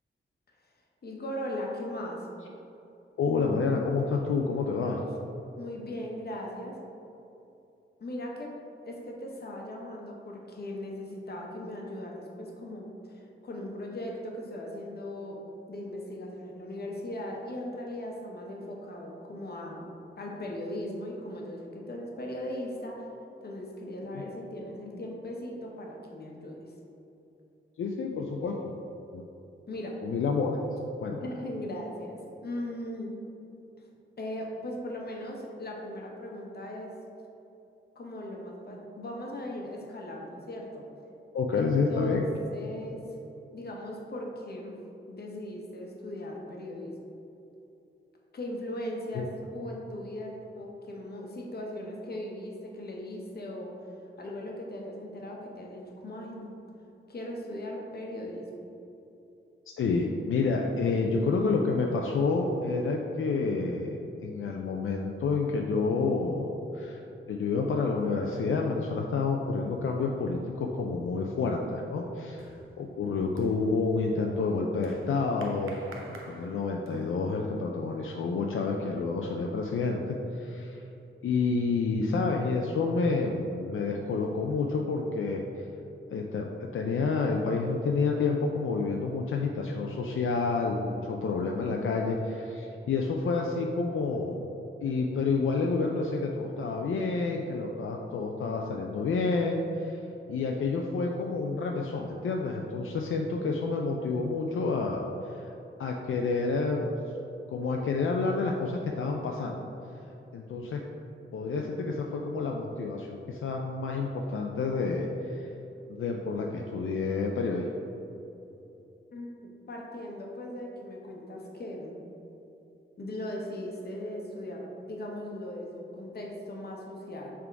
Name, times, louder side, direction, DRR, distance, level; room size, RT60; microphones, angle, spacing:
voice 1, 1.0-2.3 5.6-6.8 8.0-8.5 8.8-15.4 15.7-23.1 23.4-26.6 29.7-30.0 31.2-33.1 34.2-36.9 37.9-40.8 41.6-42.2 42.5-43.0 43.5-44.8 45.1-46.9 48.3-53.7 54.2-56.5 57.1-58.5 119.1-122.0 123.0-127.3, left 1 dB, 50° left, -1 dB, 0.9 m, -38 dB
voice 2, 3.2-5.0 24.1-24.2 27.8-28.7 29.1-29.2 30.0-30.6 31.0-31.3 41.3-42.2 49.1-49.3 59.8-67.0 67.3-75.8 76.3-80.8 81.2-85.7 86.1-94.5 94.8-100.0 100.3-105.5 105.8-106.9 107.5-109.6 110.3-110.8 111.3-115.5 115.9-117.7, left 4 dB, 80° left, 1 dB, 0.4 m, -29 dB
sound 1, 70.7-71.1 71.5-77.2, right 2 dB, 80° right, 0.7 m, -51 dB
5.9 x 3.7 x 4.6 m, 2.9 s
wide cardioid pair, 145°, 21 cm